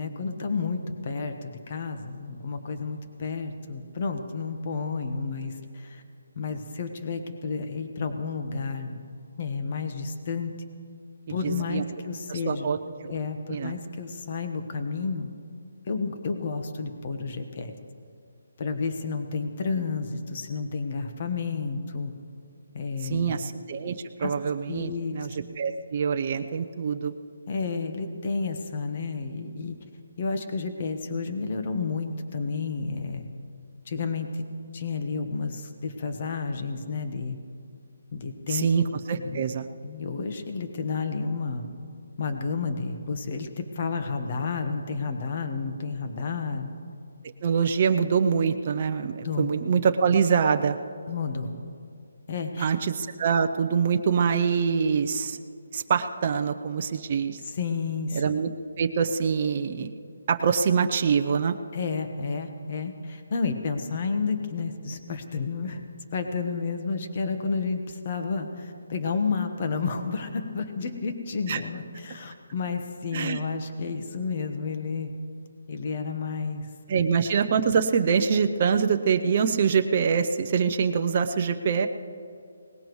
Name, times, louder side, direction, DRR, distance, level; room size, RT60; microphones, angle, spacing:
voice 1, 0.0-6.0 6.3-9.0 9.4-10.5 11.3-12.7 13.1-15.3 15.8-17.7 18.6-22.1 22.7-23.3 24.2-24.3 24.7-25.2 27.5-29.8 30.2-33.3 33.9-34.4 34.7-37.4 38.1-38.7 39.1-39.4 39.8-41.6 42.2-46.7 49.2-49.5 51.1-51.5 52.3-52.7 57.4-58.2 61.7-65.8 66.1-75.1 75.7-76.7 76.9-77.1, left 4 dB, 35° left, 6 dB, 1.2 m, -31 dB
voice 2, 11.4-11.8 12.3-13.1 13.5-13.7 23.0-27.1 38.5-39.7 47.4-50.8 52.6-55.4 55.7-57.4 58.1-58.5 58.8-59.9 60.3-61.5 71.5-71.6 73.1-73.4 76.9-81.9, right 6 dB, 30° right, 5 dB, 0.5 m, -25 dB
21.5 x 19.0 x 3.1 m, 2.4 s
hypercardioid pair, 170°, 0 cm